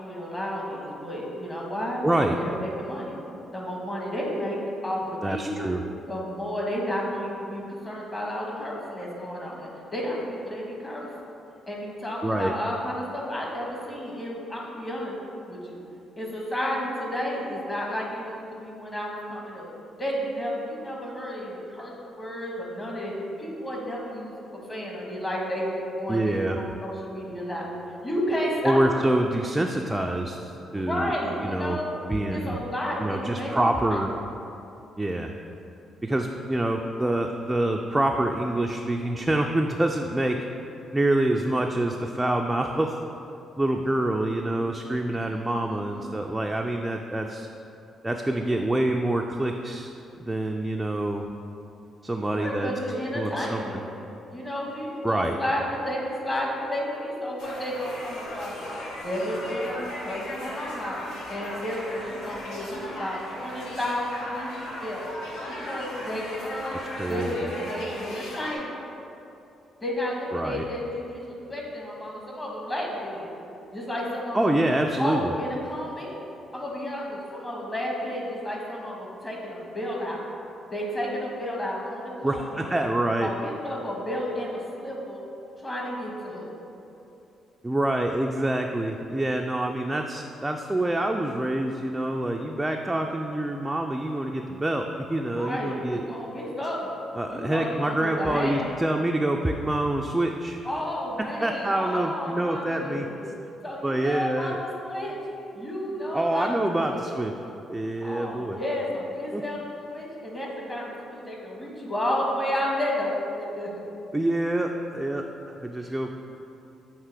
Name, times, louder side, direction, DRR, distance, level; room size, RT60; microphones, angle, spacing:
voice 1, 0.0-3.1 3.5-5.7 6.1-11.1 11.7-15.1 15.4-15.8 16.2-19.7 20.0-23.1 23.4-27.7 28.0-29.1 30.7-32.0 32.3-33.5 33.8-34.0 45.2-46.1 52.4-53.8 54.3-58.6 59.0-61.0 61.3-65.0 65.5-66.8 67.1-68.7 69.8-71.2 71.5-73.3 73.7-74.5 75.0-76.1 76.5-80.2 80.7-82.7 83.2-85.2 85.6-86.5 95.3-96.9 97.3-98.7 100.6-103.2 103.6-104.5 104.9-105.2 105.5-106.5 106.9-107.1 108.0-113.8 115.8-115.9, equal, 25° left, -2 dB, 1.4 m, -32 dB
voice 2, 2.0-2.4 5.2-5.8 12.2-12.5 26.1-26.6 28.6-31.1 31.4-31.8 32.1-32.6 33.0-34.1 35.0-35.3 36.0-40.4 40.9-43.0 43.6-47.5 48.0-49.9 50.3-51.2 52.0-52.7 53.1-53.9 55.0-55.4 66.9-67.3 70.3-70.7 74.3-75.3 82.2-83.3 87.6-96.0 97.1-100.7 101.2-103.1 103.8-104.6 106.1-107.3 107.7-108.6 109.3-109.4 114.1-116.1, right 1 dB, 10° right, 2 dB, 0.3 m, -26 dB
sound 1, 57.4-68.6, left 1 dB, 85° left, 1.0 m, -37 dB
7.4 x 2.9 x 4.8 m, 2.8 s
cardioid pair, 90°, 0 cm